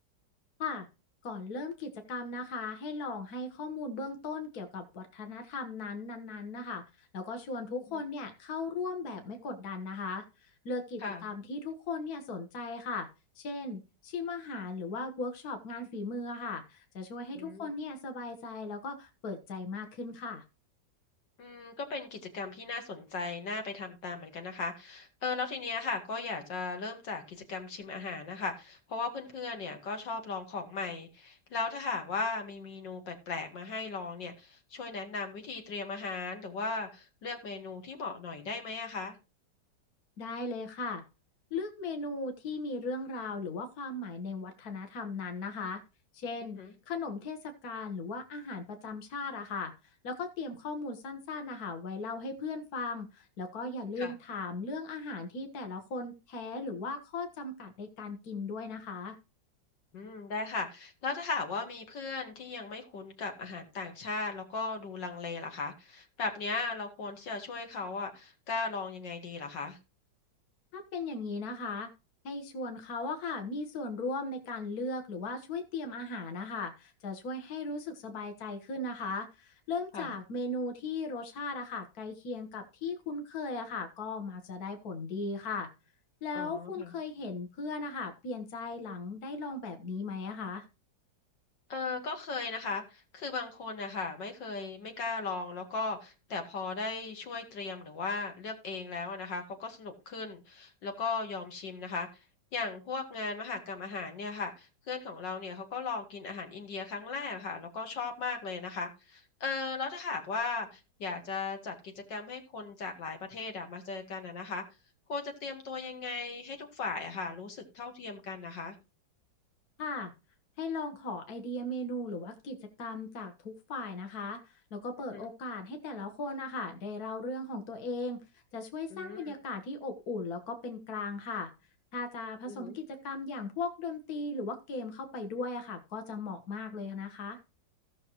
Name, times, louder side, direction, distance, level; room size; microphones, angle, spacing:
voice 1, 1.2-13.1 13.4-20.4 40.2-41.0 41.5-45.8 46.1-46.6 46.9-59.2 70.7-71.9 72.2-85.7 86.2-90.6 119.8-120.1 120.6-128.2 128.5-131.5 131.9-137.4, left 3 dB, 55° left, 1.8 m, -37 dB
voice 2, 17.4-17.7 21.4-39.2 46.5-46.7 54.0-54.1 59.9-69.8 79.9-80.1 86.3-86.9 91.7-102.1 102.5-114.6 115.1-118.7 125.1-125.3 128.9-129.3 132.5-132.8, left 4 dB, 75° left, 2.3 m, -37 dB
16.0 x 6.3 x 3.0 m
omnidirectional pair, 2.0 m